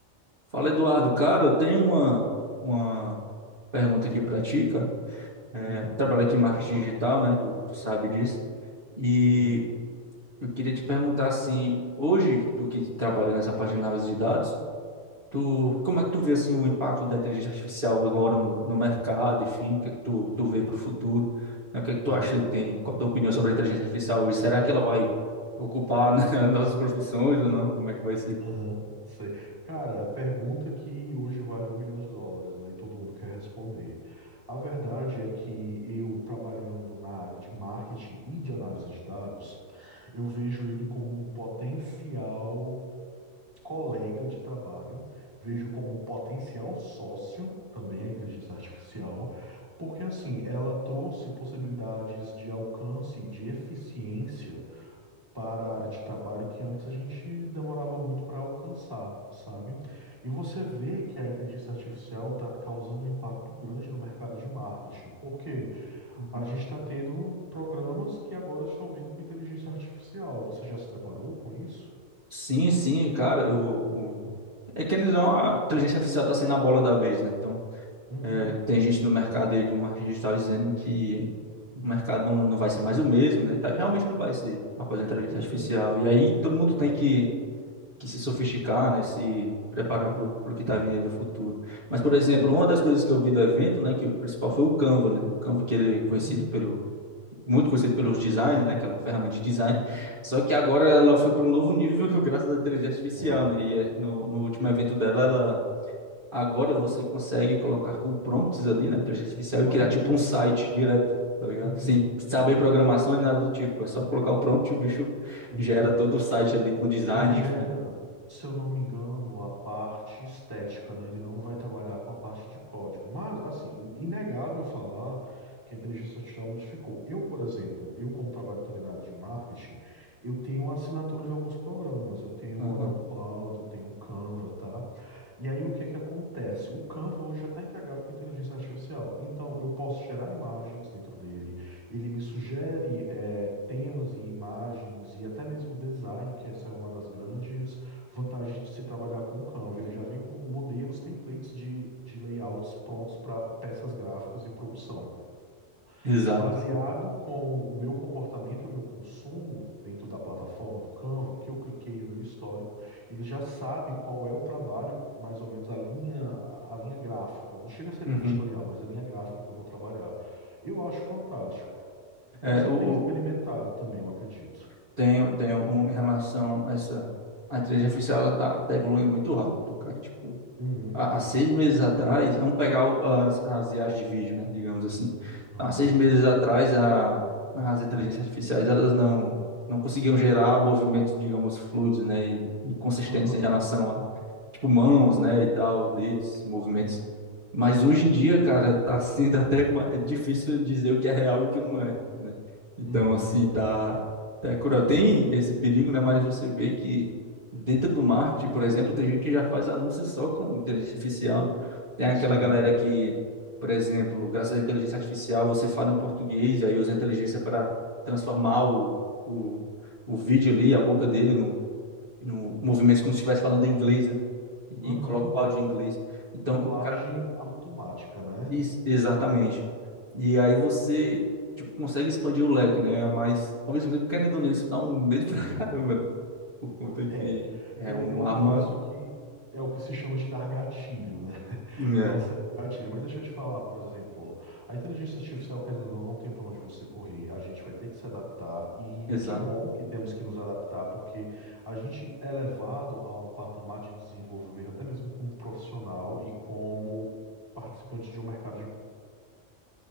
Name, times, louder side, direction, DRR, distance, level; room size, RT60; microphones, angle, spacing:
voice 1, 0.5-2.2 2.6-3.2 3.7-5.3 5.5-8.4 9.0-9.6 10.4-14.5 15.3-25.1 25.6-28.4 66.2-66.4 72.3-74.3 74.8-77.6 78.2-81.3 81.8-84.6 84.9-87.3 88.0-90.3 90.7-96.7 97.5-105.6 106.3-111.0 111.4-112.0 112.3-117.7 132.6-132.9 156.0-156.4 168.1-168.4 172.4-173.0 175.0-177.1 177.5-179.5 179.8-180.4 180.9-187.3 187.5-189.4 189.7-194.0 194.6-197.0 197.5-202.4 202.8-204.0 204.4-207.1 207.5-211.5 212.0-213.1 213.6-217.6 218.1-218.9 219.3-219.6 220.1-221.6 222.2-224.2 224.7-226.0 226.5-226.9 228.5-229.6 230.1-231.2 231.6-236.0 236.8-237.4 237.8-238.7 241.8-242.1 249.1-249.4, left 1 dB, 40° right, -6 dB, 1.9 m, -25 dB
voice 2, 5.6-6.0 6.6-6.9 9.2-9.5 22.0-22.5 28.4-42.9 43.6-55.0 55.3-71.9 78.1-78.6 85.3-85.7 86.6-87.1 89.8-90.2 92.3-92.5 96.1-96.5 99.5-99.9 103.1-103.5 104.6-104.8 109.6-110.0 111.5-111.9 115.5-115.9 117.0-118.0 118.3-155.1 155.9-171.9 172.4-174.7 180.6-181.0 185.5-185.9 193.1-193.7 196.8-197.1 202.8-203.4 212.1-212.8 224.8-225.5 226.4-228.7 236.8-239.2 239.5-257.1 257.5-258.7, equal, 15° right, -4 dB, 2.2 m, -36 dB
12.0 x 11.0 x 2.9 m, 2.1 s
omnidirectional pair, 1.4 m